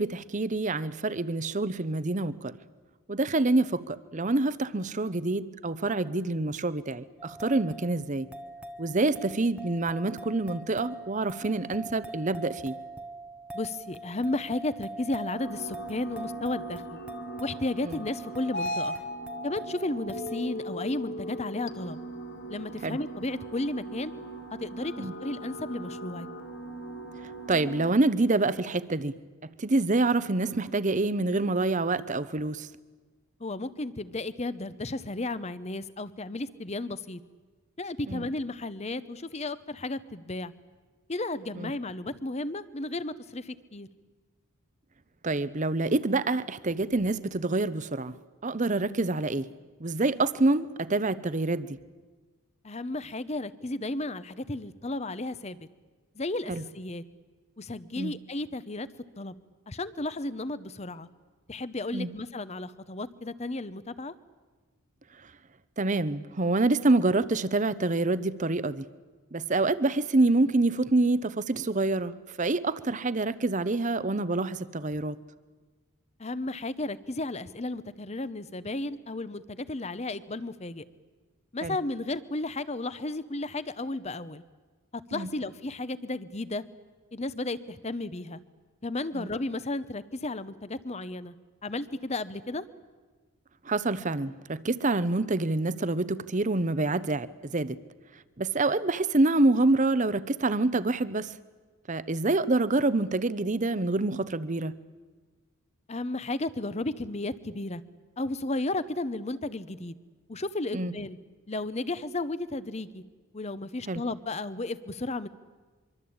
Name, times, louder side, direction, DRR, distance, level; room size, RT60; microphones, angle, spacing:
voice 1, 0.0-2.6 3.1-8.3 8.8-12.8 17.8-18.0 22.8-23.0 25.0-25.1 27.5-29.2 29.6-32.7 38.1-38.2 41.6-41.7 45.2-48.1 48.4-49.5 49.8-51.8 56.5-56.6 58.0-58.1 61.9-62.1 65.8-68.8 69.3-75.2 81.6-81.7 85.1-85.3 89.1-89.3 93.7-97.8 98.4-101.3 101.9-104.7 110.7-110.9 113.9-114.0, right 2 dB, 35° right, 15 dB, 0.7 m, -27 dB
sound 1, 7.2-20.5, right 2 dB, 5° right, 0.8 m, -43 dB
voice 2, 13.5-17.0 17.4-18.9 19.4-22.0 22.5-24.1 24.5-26.3 33.4-37.2 37.8-40.5 41.1-43.9 52.6-55.6 56.2-57.0 57.6-58.9 59.2-59.3 59.7-61.1 61.5-64.1 76.2-80.8 81.5-84.4 85.1-86.6 87.1-88.4 88.8-91.3 91.6-92.6 105.9-107.8 108.2-109.9 110.3-111.2 111.5-113.0 113.3-115.3, left 2 dB, 30° left, 15 dB, 0.8 m, -33 dB
sound 2, 15.4-27.9, right 1 dB, 50° left, 1.7 m, -39 dB
24.5 x 24.0 x 8.7 m, 1.4 s
head